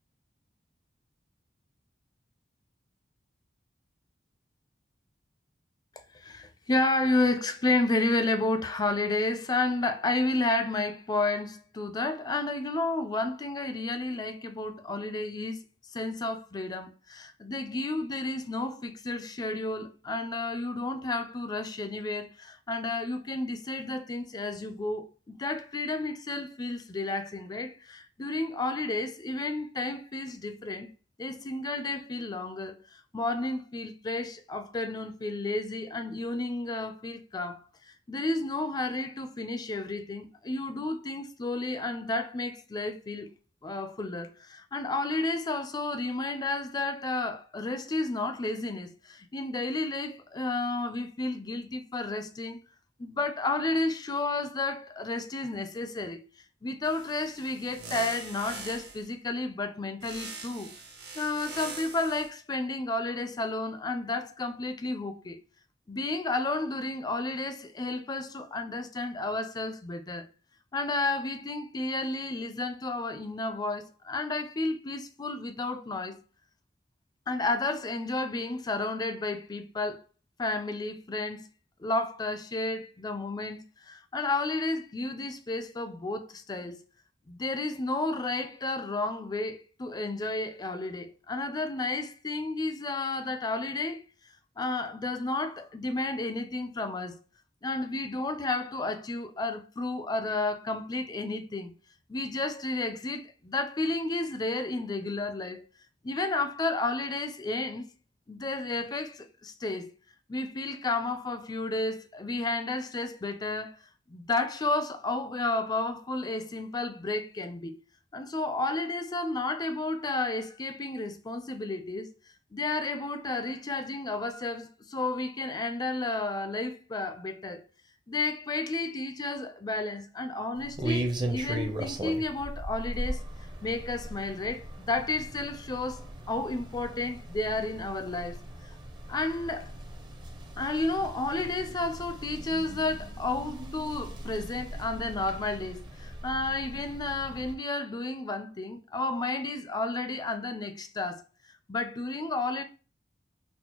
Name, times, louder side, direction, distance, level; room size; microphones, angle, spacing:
voice 1, 6.1-15.6 15.9-30.9 31.2-43.3 43.6-52.6 53.0-56.2 56.6-60.7 61.1-65.4 65.9-70.3 70.7-76.2 77.3-80.0 80.4-81.5 81.8-86.8 87.3-94.0 94.6-97.2 97.6-101.7 102.1-105.6 106.0-107.9 108.3-109.9 110.3-113.8 114.1-117.7 118.1-122.1 122.5-127.6 128.1-133.2 133.6-138.4 139.1-139.7 140.6-151.2 151.7-152.6, left 2 dB, 25° left, 0.4 m, -32 dB
sound 1, 56.8-59.1 60.0-62.3, right 3 dB, 70° right, 1.0 m, -43 dB
sound 2, 130.6-147.6, right 1 dB, 25° right, 0.5 m, -38 dB
4.1 x 2.0 x 2.9 m
head